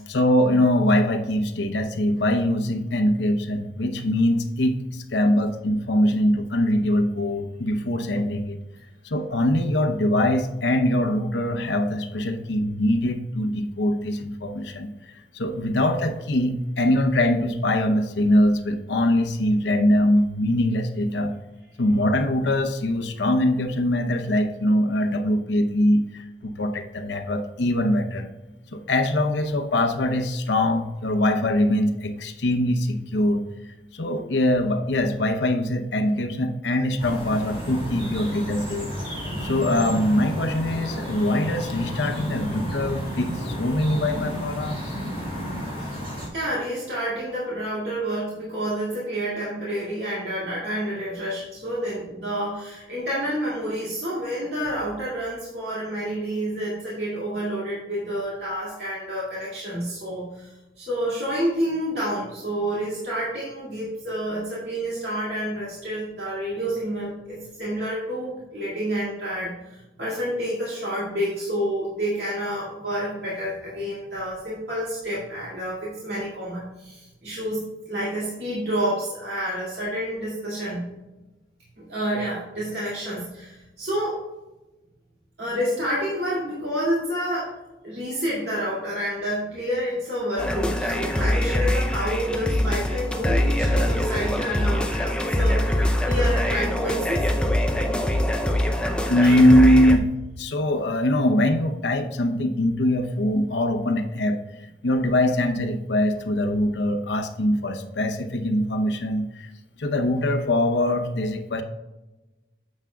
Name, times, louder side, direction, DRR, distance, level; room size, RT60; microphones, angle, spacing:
voice 1, 0.1-8.6 9.0-14.9 15.3-21.3 21.8-28.3 28.7-33.4 33.9-38.9 39.4-44.9 99.1-100.1 100.4-104.4 104.8-109.5 109.8-111.6, left 1 dB, 80° left, 7 dB, 0.8 m, -22 dB
sound 1, 37.0-46.3, equal, 30° right, 2.4 m, -32 dB
voice 2, 46.3-80.8 81.8-84.2 85.4-87.5 87.8-97.3 99.2-99.4, equal, 65° right, -8 dB, 2.3 m, -29 dB
sound 2, 90.4-100.0, left 1 dB, 5° left, 0.5 m, -23 dB
9.6 x 7.3 x 2.3 m, 1.1 s
head